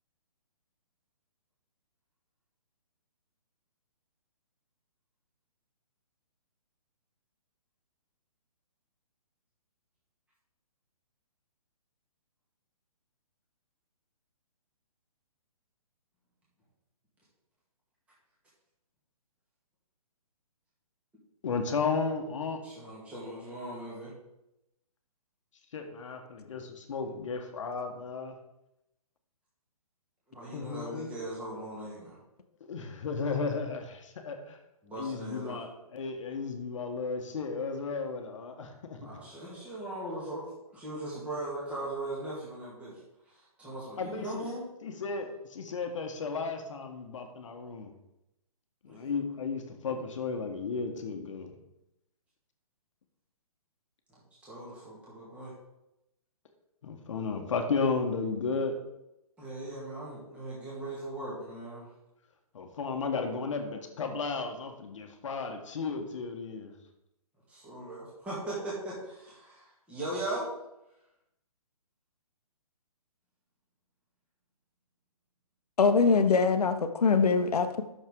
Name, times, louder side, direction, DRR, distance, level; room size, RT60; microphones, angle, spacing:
voice 1, 21.4-22.6 25.7-28.4 30.5-31.2 32.7-34.6 34.9-39.1 44.0-44.5 44.8-47.9 48.8-51.5 56.8-58.8 62.5-66.7 76.2-76.3, left 4 dB, 55° left, 4 dB, 1.2 m, -34 dB
voice 2, 22.6-24.1 30.3-32.2 34.8-35.6 39.0-40.5 40.7-43.0 43.3-44.6 48.9-49.2 54.1-55.5 59.4-61.9 67.5-70.5, right 1 dB, 5° right, -8 dB, 2.0 m, -39 dB
voice 3, 75.8-77.8, left 5 dB, 85° left, 8 dB, 1.0 m, -23 dB
9.5 x 6.5 x 3.7 m, 0.89 s
hypercardioid pair, 160°, 19 cm